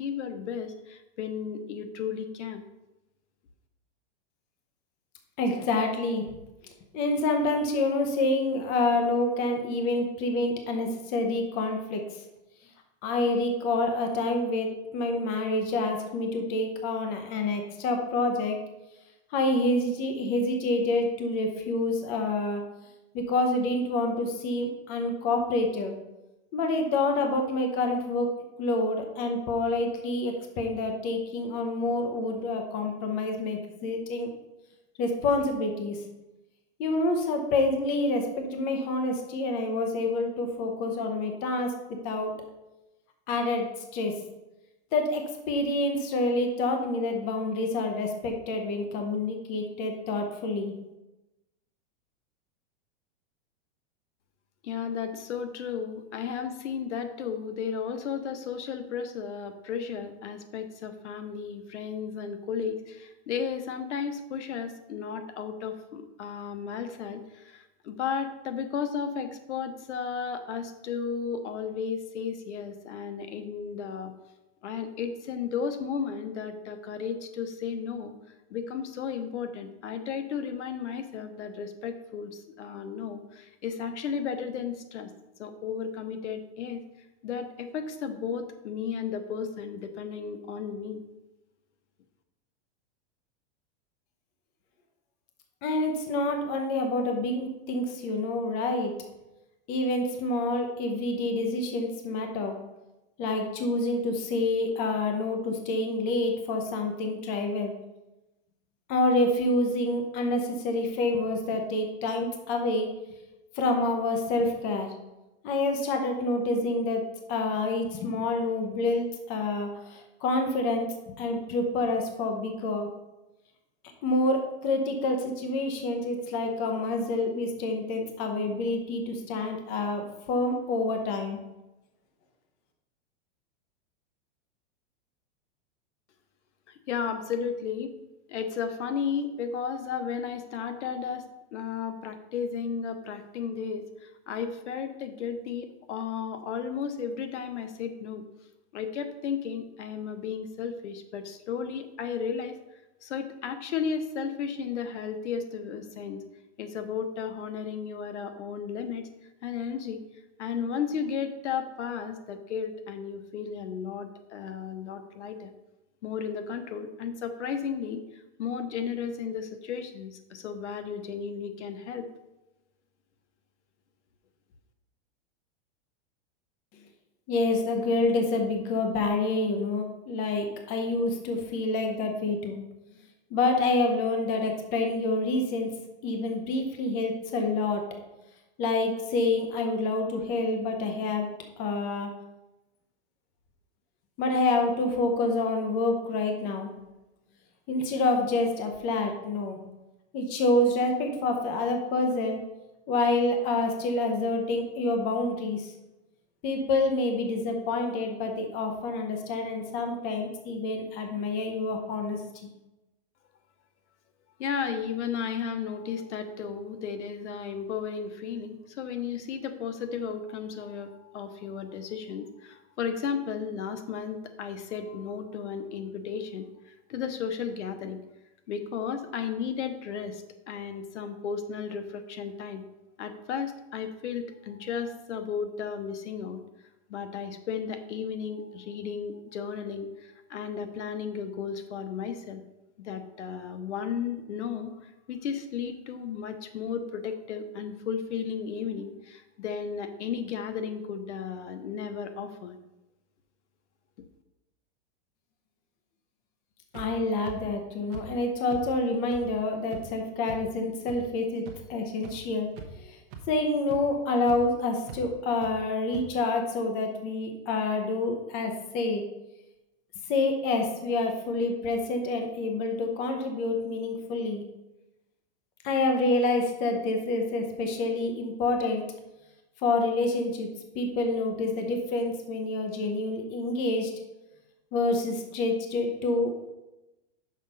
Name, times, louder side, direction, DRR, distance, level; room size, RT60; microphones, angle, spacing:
voice 1, 0.0-2.6 54.6-74.1 74.6-78.1 78.5-85.1 85.4-86.8 87.2-91.0 136.7-137.9 138.3-148.2 148.7-156.2 156.6-159.1 159.4-160.0 160.4-165.5 166.0-172.1 214.4-228.0 228.5-232.6 233.0-236.4 236.9-242.4 242.8-252.6, left 7 dB, 85° left, 8 dB, 1.0 m, -34 dB
voice 2, 5.4-6.3 6.9-12.0 13.0-18.6 19.3-22.6 23.1-25.9 26.5-34.3 35.0-36.0 36.8-41.7 42.0-42.3 43.3-44.2 44.9-50.7 95.6-98.9 99.7-102.6 103.2-107.7 108.9-112.9 113.5-114.9 115.4-122.9 124.0-131.4 177.3-182.6 183.3-185.7 186.0-187.8 188.6-191.3 191.6-192.1 194.2-196.7 197.7-199.6 200.1-202.4 202.9-205.7 206.4-212.5 256.7-261.4 261.7-262.5 262.8-263.0 263.3-269.0 270.1-274.4 275.6-278.8 279.6-280.5 280.7-283.9 284.7-286.5, left 2 dB, 25° left, 4 dB, 0.8 m, -27 dB
sound 1, 256.7-256.9 257.2-257.4 257.9-258.0 258.5-258.6 259.1-259.2 259.7-259.8 260.3-260.4 260.9-261.0 261.5-261.6 262.0-262.1 262.5-262.8 263.1-263.2 263.7-263.8 264.3-264.4 264.9-265.0 265.4-265.5 265.9-266.0, right 8 dB, 35° right, 1.0 m, -41 dB
6.2 x 4.8 x 5.4 m, 0.98 s
supercardioid pair, 170°, 34 cm